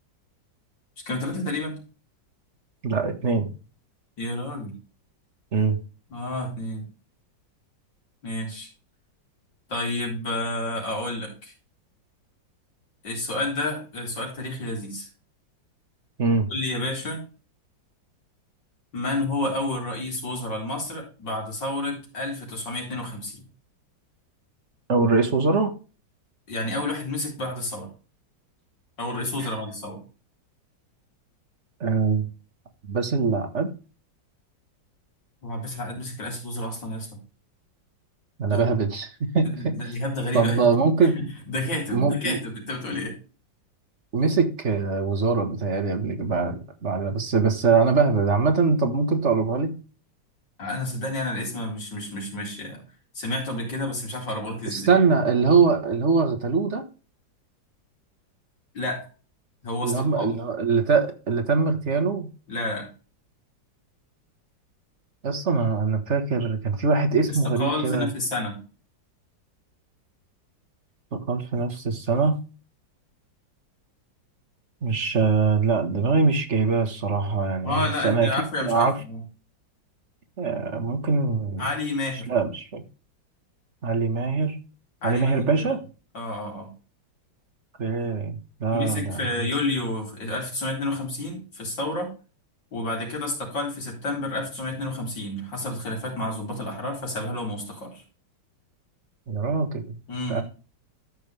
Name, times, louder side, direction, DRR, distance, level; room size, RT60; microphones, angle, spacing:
voice 1, 1.1-1.8 4.2-4.7 6.1-6.8 8.2-8.7 9.7-11.5 13.0-15.1 16.5-17.2 18.9-23.5 26.5-27.9 29.0-30.0 35.4-37.1 38.4-38.7 39.4-40.6 41.2-43.1 50.6-52.8 53.1-54.9 58.7-59.1 59.6-60.3 62.5-62.9 67.3-68.6 77.6-79.2 81.6-82.3 85.0-85.7 86.1-86.7 88.7-92.1 92.7-98.0 100.1-100.4, left 1 dB, 70° left, -1 dB, 4.6 m, -30 dB
voice 2, 2.8-3.5 5.5-5.8 16.2-16.5 24.9-25.7 31.8-32.3 32.9-33.7 38.4-39.1 39.3-40.0 40.3-41.2 41.9-42.4 44.1-49.7 54.7-56.8 59.8-62.3 65.2-68.1 71.1-72.4 74.8-78.9 80.4-81.6 82.3-82.8 83.8-84.6 85.0-85.8 87.8-89.5 99.3-100.0 100.3-100.4, right 4 dB, 40° right, 6 dB, 1.6 m, -23 dB
13.5 x 5.5 x 3.4 m, 0.33 s
omnidirectional pair, 2.0 m